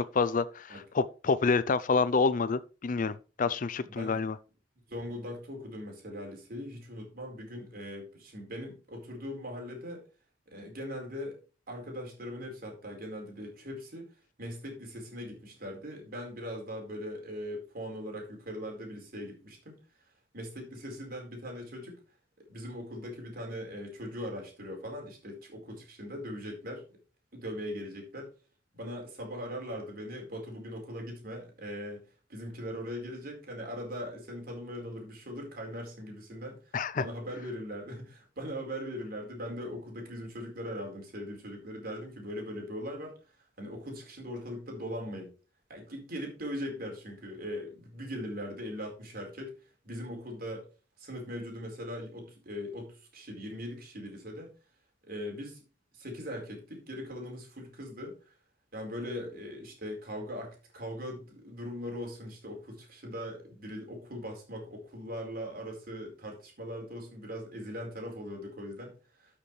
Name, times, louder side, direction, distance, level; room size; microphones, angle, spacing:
voice 1, 0.0-4.4 36.7-37.0, left 4 dB, 45° left, 0.4 m, -28 dB
voice 2, 3.8-4.2 4.9-10.0 10.5-11.4 11.7-14.1 14.4-19.8 20.3-22.0 22.5-27.0 27.3-28.3 28.7-43.2 43.6-45.3 45.7-49.5 49.8-50.7 51.0-54.5 55.1-55.6 55.9-58.3 58.7-69.4, equal, 50° right, 4.5 m, -40 dB
12.5 x 6.7 x 3.2 m
head